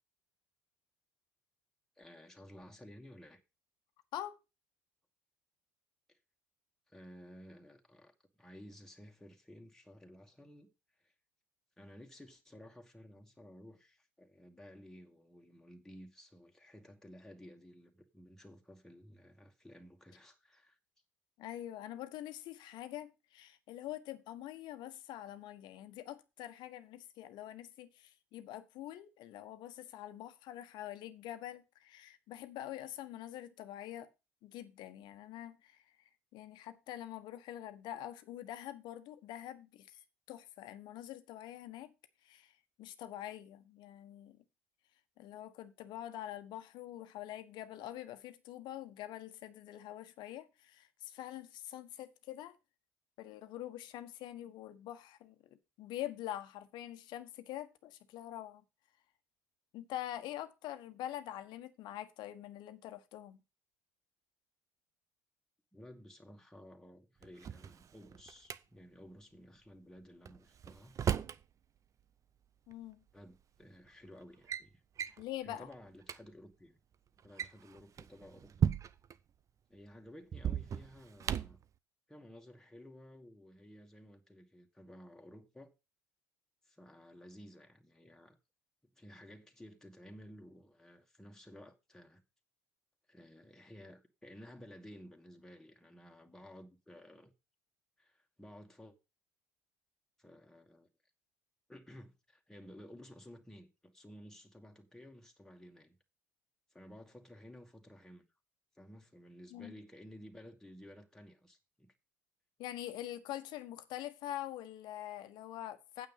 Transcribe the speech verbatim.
آه شهر العسل يعني ولا ايه؟ اه. آه آه، عايز اسافر فين في شهر العسل؟ انا نفسي بصراحة في شهر العسل اروح آه بالي والمالديفز والحتت الهادية دي اللي بنشوفها في الافلام وكده. ايوه، انا برضو نفسي في حاجه اللي هو تبقى ميه بس على ميه، يعني دي اكتر حاجه انا نفسي فيها، اللي هو نفسي يبقى بول اللي هو باصص على البحر حواليك جبل. بحب قوي اصلا المناظر الطبيعيه جدا، يعني انا يعني حتى لما بروح الغردقه وش- ودهب، برضو دهب بيخ- تحفه المناظر الطبيعيه هناك، مش طبيعيه يعني. اللي هو كنت بقعد على البحر وحواليا الجبل، اه بيبقى فيه رطوبة والجبل سدد الهوا شوية، بس فعلا في السانسيت كده، في الغروب الشمس يعني، والبحر بيبلع حرفيا الشمس كده، بتبقى شكلها روعة. انت ايه اكتر بلد علمت معاك طيب من اللي انت روحتهم؟ بلد بصراحة هي قبرص، يعني قبرص من أحلى البلاد اللي أنا رحتها. مم. بلد آه، حلوة أوي يعني. ليه هي بقى؟ تبع الاتحاد الأوروبي يعني، تبع الاتحاد الأوروبي وتبع أوروبا. هي عجبتني أوي فيها، فيها مناظر حلوة، وهي زي ما قلت لك هي تبع أوروبا، فلذيذة يعني. هي فيها حاجات كتير تتعمل، وفي نفس الوقت آه، هي كأنها بلدين بالنسبة لي. يعني أنا بقعد آه، بقعد فترة. هي ب- ب- قبرص مقسومة اتنين، مقسومة نص تبع تركيا ونص تبع اليونان. فأنا بقعد فترة هنا وفترة هنا، فاهمة؟ فبالنسبة مم. لي كأن دي بلد دي بلد تانية أصلا. يعني الكالتشر مختلفة، واللي هو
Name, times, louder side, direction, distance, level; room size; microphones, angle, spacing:
voice 1, 2.0-3.4 6.1-6.2 6.9-10.7 11.0-11.1 11.8-20.8 65.7-70.9 73.1-76.8 77.2-78.7 79.7-81.6 82.1-85.7 86.6-88.4 88.9-92.2 93.1-97.3 98.0-99.0 100.2-100.9 101.7-106.0 106.7-108.2 108.7-111.9, equal, 5° left, 2.2 m, -55 dB
voice 2, 21.4-34.1 34.4-35.8 36.3-40.0 40.3-41.9 42.2-42.5 42.8-44.4 45.2-52.5 53.2-55.3 55.8-58.6 59.7-63.4 72.7-73.0 75.2-75.7 109.5-109.8 112.6-116.1, left 13 dB, 60° left, 1.3 m, -45 dB
Drawer open or close, 67.2-68.6 70.3-71.4 72.7-72.8 73.6-73.9 74.2-74.6 75.0-75.2 75.7-75.8 76.0-76.2 77.2-79.2 80.3-81.6, right 8 dB, 40° right, 0.7 m, -36 dB
9.2 x 7.0 x 5.6 m
figure-of-eight pair, 60°, 9 cm